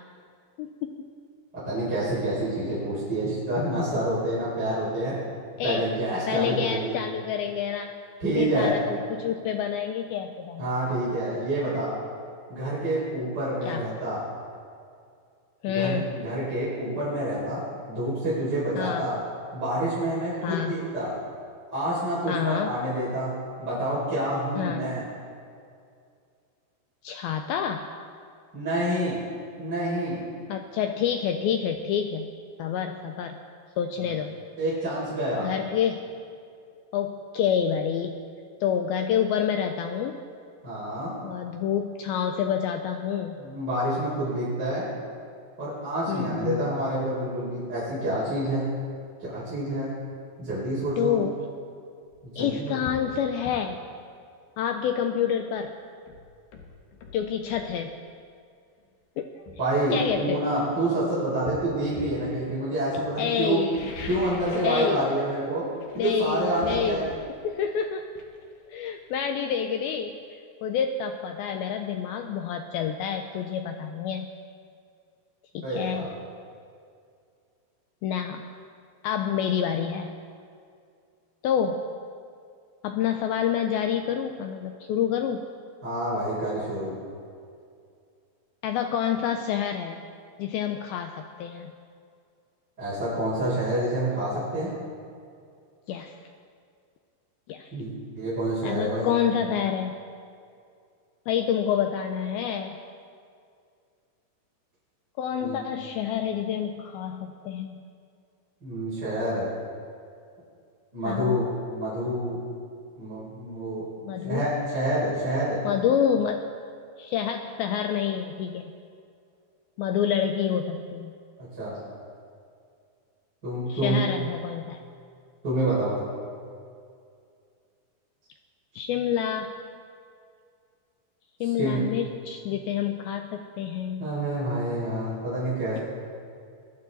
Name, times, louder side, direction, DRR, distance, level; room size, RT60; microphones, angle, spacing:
voice 1, 0.6-1.1 5.6-5.9 6.3-7.9 8.4-10.7 13.7-13.8 15.6-16.1 18.8-19.1 20.4-20.7 22.3-22.7 24.6-24.9 27.0-27.9 30.5-32.3 32.6-33.4 33.8-34.4 35.4-36.1 36.9-38.1 38.6-40.2 41.2-43.4 46.1-46.7 51.0-51.4 52.4-53.8 54.6-55.8 57.1-58.0 59.2-59.4 59.9-60.5 63.2-63.9 64.6-65.0 66.0-67.1 67.4-68.0 68.7-70.2 70.6-74.3 75.5-76.1 78.0-78.5 79.0-80.1 81.4-81.9 82.8-85.4 88.6-90.0 90.4-91.7 95.9-96.2 97.5-97.8 98.6-100.0 101.3-102.8 105.2-107.8 111.0-111.5 114.0-114.5 115.6-116.5 117.0-118.7 119.8-121.2 123.7-124.8 128.8-129.5 131.4-134.1, left 8 dB, 80° left, 5 dB, 2.2 m, -28 dB
voice 2, 1.5-5.1 5.6-6.9 8.2-8.7 10.6-11.9 12.5-14.2 15.7-19.1 19.5-21.1 21.7-23.3 23.6-25.0 28.5-29.2 29.6-30.2 34.0-34.1 34.6-35.5 40.6-41.2 43.4-44.9 45.6-48.7 49.2-49.9 50.4-51.2 52.3-52.8 59.6-63.6 64.1-65.6 65.9-67.1 75.6-76.1 85.8-86.9 92.8-94.7 97.7-99.1 105.4-105.6 108.6-109.5 110.9-112.4 113.0-113.9 114.2-115.6 121.6-121.8 123.4-124.1 125.4-126.0 131.4-131.9 134.0-135.8, right 1 dB, 25° right, -10 dB, 4.9 m, -28 dB
sound 1, 52.0-52.2 52.8-53.1 53.4-53.6 55.5-55.6 56.1-57.7 58.8-58.9 59.5-60.9 61.4-62.3 63.5-64.8 65.1-65.4 65.8-69.3 69.6-69.7, left 4 dB, 65° left, 2.8 m, -43 dB
20.5 x 11.5 x 4.1 m, 2.3 s
omnidirectional pair, 4.8 m